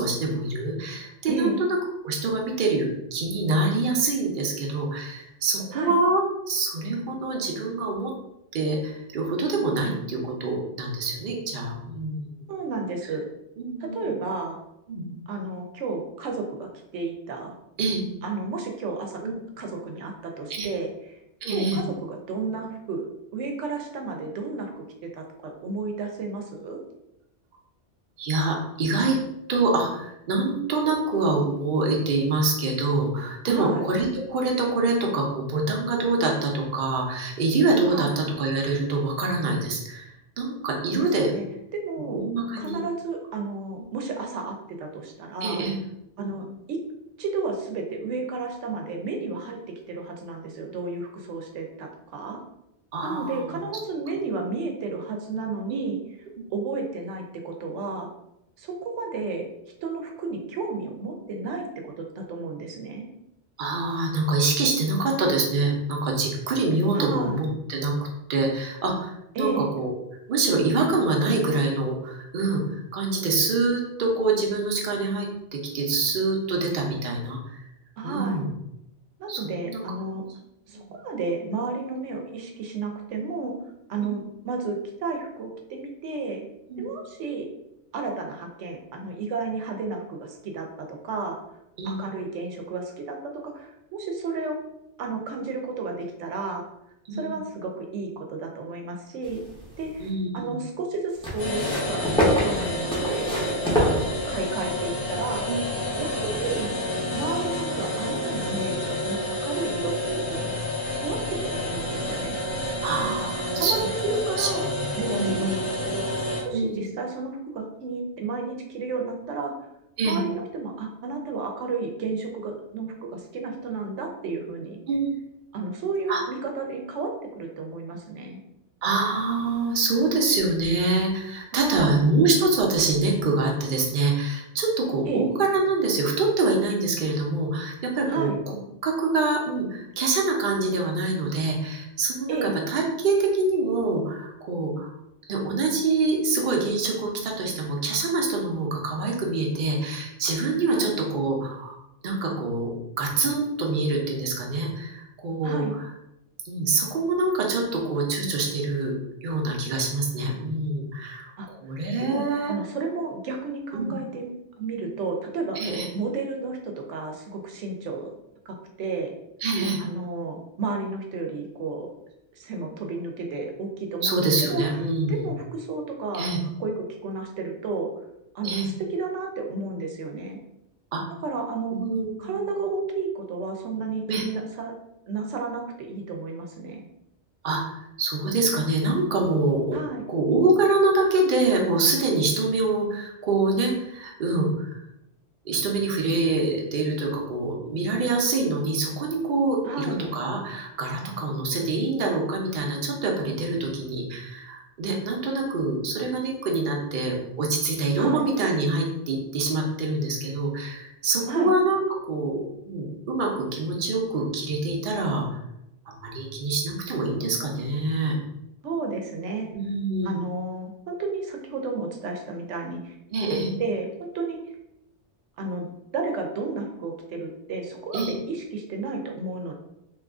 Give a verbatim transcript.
少しでもいる。で、なんええ、となくこう人が見てるように気になりやすいんですけど、そこはい。はそれほど自分が思ってるほどでもないっていうことなんですよね、じゃあ。うん。そうなんです。う例えん。ば、うん。あの、今日家族が着ていた、ええ、あの、もし今日朝かうん。家族に会ったとして、今日家ええええ。族がどんな服、上から下までどんな服着てたとか思い出せます？いや、意外と、あ、なんとなくは覚えていますけど、でもはい、これとこれとこれとか、こうボタンがどうだったとか、襟はどうだっはい。たとか言われるとわからないです。なんか色でですよね。でも、大まか必にず、あの、もし朝会ってたとしたら、ええええ。うん。あの、一度はすべて上から下まで目には入ってきてるはずなんですよ。どういう服装してたとか。なので、必ああ、そず目には見えてるはずなのに、覚えてないってことは、そこまで人の服に興味を持ってないってことだと思うんですね。ああ、なんか意識してなかったですね。なんかじっくり見ようともはい。思ってなくて、あ、なんかええ、こう、むしろ違和感がないぐらいの、うん、感じでスーッとこう自分の視界に入ってきて、スーッと出たみたいな。うはい。ん、なので、そんなあの、感じ。そこまで周りの目を意識しなくても、あうん、の、まず着たい服を着てみて、で、もうん、し新たな発見、あの、意外に派手な服が好きだったとか、うん、明るい原色が好きだったとか、もしそれを、あの、感じることができたら、それうん、はすごくいいことだと思いますし、で、うん、あの、少しずつそういう服が興味に、あの、買い替えていったら、やっぱり周りの人はあなたのイメージはその明るい色っていう風に変わっていくと思うんですよね。ああ、たまに着るかそうら目が見えるんですけど、もし実うん、際その服が気に入って毎日着るようになったら、ええ、周りの人も、あ、あなたは明るい原色がの服が好きな人なんだっていう風に、うん。あの、そういう見方で変わってくると思いますね。ああ、そうですよね。ただ、はい。もう一つ私ネックがあってですね、ちょっとこうええ。大柄なんですよ。太ってはいないんですけれども、やっぱりこうはい。骨格が、うん、華奢な感じではないので、そのなんかやっぱええ。体型的にも、こう、ね、同じすごい原色を着たとしても、華奢な人の方が可愛く見えて、自分にはちょっはい。とこう、なんかこう、ガツンと見えるっていうんですかね。こうはい。うん、そこもなんかちょっとこう躊躇してるような気がしますね。うん。あ、これでも、あの、それも逆に考うん。えてみると、例えば、ええええ。モデルの人とかすごく身長高くて、ええええ。あの、周りの人よりこう、背も飛び抜けて大きいと思うんそうですけど、ですよね。うん。でも服装とかええ、かっこよく着こなしてると、あの、素ええ。敵だなって思うんですよね。あ、だから、あの、うーん。体が大きいことはそんなにええ。気になさなさらなくていいと思いますね。あ、そうですかね。なんかもう、はい。こう大柄なだけで、もうすでに人目をこうね、うん、人目に触れているというか、こう見られやすいのに、そこにこう色はい。とか柄とかを乗せていいんだろうかみたいな、ちょっとやっぱり出る時にで、なんとなくそれがネックになって、落ち着いた色はい。みたいに入っていってしまってるんですけど、そこはい。はなんかこう、うん、うまく気持ちよく着れていたら、あんまり気にしなくてもいいんですかね。そうですね。うあーん。の、本当に先ほどもお伝えしたみたいに、服っええええ。て本当に、あの、誰がどんな服を着てるって、そこまで意識してないと思うの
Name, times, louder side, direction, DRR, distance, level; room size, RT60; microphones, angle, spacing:
voice 1, 0.0-1.8 2.0-8.1 8.5-12.2 13.6-14.1 14.9-15.0 17.8-18.0 19.2-19.3 20.5-20.7 21.4-21.8 28.2-29.2 29.5-40.1 40.4-41.3 42.1-42.8 43.8-43.9 45.4-45.8 46.2-46.3 52.9-53.4 55.7-55.9 56.4-56.5 63.6-67.9 68.3-69.1 69.4-69.9 70.3-72.6 72.9-77.6 78.0-78.5 79.3-79.8 80.7-80.9 84.0-84.2 86.7-86.8 91.8-92.1 97.1-97.4 100.0-100.6 105.5-105.6 106.0-106.1 112.8-113.9 114.4-114.5 114.8-115.5 116.5-116.8 120.0-120.2 124.9-125.1 126.1-126.2 128.8-138.3 138.8-144.9 145.3-151.8 152.0-155.6 156.4-158.9 159.2-162.5 163.7-163.9 165.6-165.9 169.4-169.8 174.0-175.3 176.1-176.4 178.4-178.7 180.9-181.0 181.7-182.4 184.1-184.2 187.4-189.8 190.1-194.8 195.4-211.8 212.1-215.4 216.0-218.2 219.5-220.2 223.1-223.5 227.9-228.1, right 3 dB, 50° right, 0 dB, 0.7 m, -25 dB
voice 2, 1.3-1.6 5.7-6.0 12.5-13.3 13.8-14.6 15.3-17.6 18.2-19.2 19.6-21.2 21.5-23.1 23.3-24.7 25.0-26.8 33.5-33.8 37.9-38.1 41.1-41.5 41.7-42.2 42.6-45.6 46.2-46.8 47.2-49.6 49.9-52.4 53.0-56.0 56.5-58.1 58.6-59.4 59.8-63.1 66.9-67.4 69.4-69.7 78.0-78.4 79.2-80.3 80.7-83.6 83.9-86.5 86.8-87.5 87.9-91.4 91.8-93.2 93.4-94.6 95.0-96.6 97.1-99.4 99.8-100.1 100.3-103.3 103.6-105.4 106.0-106.7 107.1-110.6 111.0-111.2 111.6-112.4 113.0-113.3 113.6-114.7 115.0-119.5 120.0-124.8 125.5-128.4 131.5-132.0 135.1-135.3 138.1-138.4 142.3-142.6 150.7-150.9 155.4-155.7 161.4-161.5 162.0-164.3 164.6-165.6 165.9-168.1 168.5-169.1 169.8-171.9 172.4-174.6 175.1-176.3 176.6-177.9 178.3-180.4 181.2-181.8 182.2-184.7 185.1-186.8 189.7-190.0 199.6-200.0 208.0-208.3 211.3-211.5 218.6-219.5 220.0-223.0 223.3-224.4 225.4-225.7 225.9-229.5, right 4 dB, 85° right, 2 dB, 0.9 m, -32 dB
sound 1, 99.2-100.1 101.2-104.7 105.6-105.7, equal, 5° left, 0.6 m, -26 dB
sound 2, 101.4-116.4, left 1 dB, 55° left, 1.0 m, -29 dB
3.0 x 2.4 x 3.5 m, 0.84 s
omnidirectional pair, 1.2 m